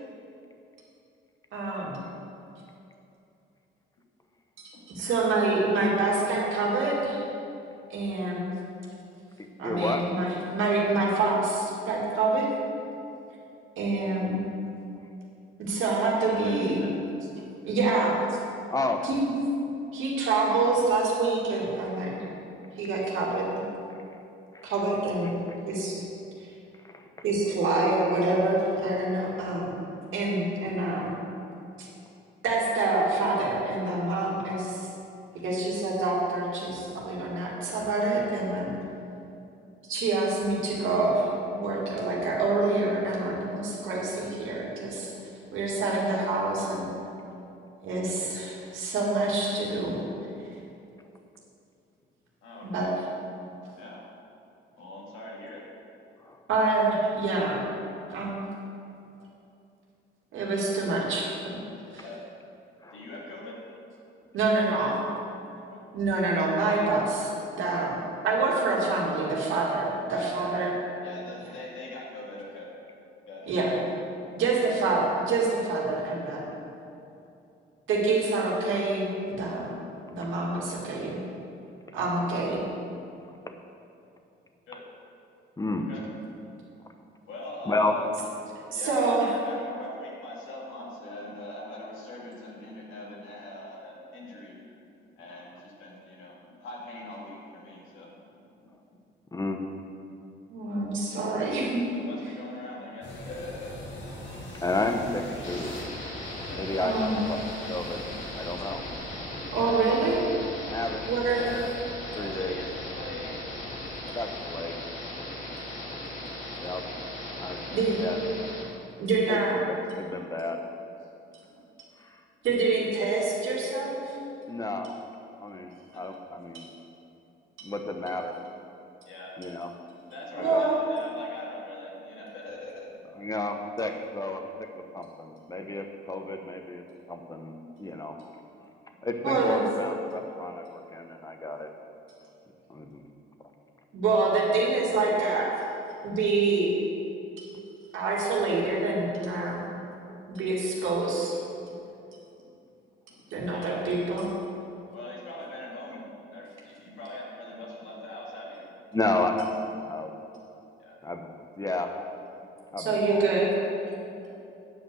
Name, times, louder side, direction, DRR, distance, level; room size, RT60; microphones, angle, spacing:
voice 1, 1.5-2.0 4.6-7.3 7.9-8.5 9.6-12.5 13.8-14.4 15.6-16.8 17.6-18.4 19.0-19.3 19.9-22.3 22.8-23.6 24.6-25.4 25.6-26.0 26.4-26.5 27.2-29.7 30.1-31.1 31.8-31.9 32.4-34.9 35.4-38.7 39.9-45.1 45.5-46.9 47.8-50.1 52.6-53.0 56.5-57.7 58.1-58.4 60.3-61.5 61.9-62.0 64.3-65.0 65.9-68.0 68.2-70.7 71.4-71.5 73.5-73.8 74.4-76.5 77.9-79.8 80.1-81.2 81.9-82.7 88.6-89.3 100.5-102.0 106.8-107.2 109.5-110.2 111.1-111.4 117.7-118.0 119.0-119.6 122.4-124.2 126.5-126.6 127.6-127.7 130.4-130.8 139.2-139.7 143.9-145.5 146.0-146.8 147.4-147.5 147.9-149.7 150.3-151.4 153.3-154.3 162.8-163.5, right 3 dB, 85° right, -4 dB, 2.3 m, -26 dB
voice 2, 9.6-10.0 18.7-19.0 24.5-24.7 26.8-27.0 56.2-56.4 62.8-63.0 80.2-80.3 85.6-85.9 87.7-87.9 99.3-99.6 104.6-105.8 106.5-107.4 107.7-108.0 108.3-108.8 110.7-111.0 112.2-112.6 114.1-114.8 116.6-116.8 117.4-117.6 118.0-118.2 119.3-120.6 122.0-122.1 124.5-125.0 125.4-126.7 127.6-128.3 129.4-129.7 130.4-130.6 133.2-134.7 134.9-136.8 137.1-138.2 139.0-141.7 142.7-143.0 158.9-159.5 159.8-160.1 161.0-161.9 162.7-163.3, left 2 dB, 15° left, 5 dB, 1.0 m, -31 dB
voice 3, 16.0-16.9 18.8-19.1 52.4-52.9 53.8-54.0 54.8-55.6 62.0-62.2 62.9-63.6 65.6-65.8 70.0-70.7 71.0-72.7 73.3-73.6 74.4-74.7 84.7-84.8 85.9-86.0 87.3-88.1 88.7-94.6 95.2-96.3 96.6-98.1 101.9-103.7 106.4-106.6 107.0-107.2 109.5-109.8 111.3-111.7 112.1-113.4 117.5-117.8 125.9-126.0 129.1-129.3 130.1-132.9 153.5-153.8 154.9-156.1 156.3-158.6 160.8-161.0 163.1-163.2, left 1 dB, 85° left, -3 dB, 2.4 m, -41 dB
sound 1, 103.0-113.8, left 1 dB, 65° left, 2.0 m, -44 dB
sound 2, 105.4-118.6, left 1 dB, 40° left, 2.1 m, -38 dB
9.3 x 5.2 x 7.7 m, 2.7 s
cardioid pair, 90°, 20 cm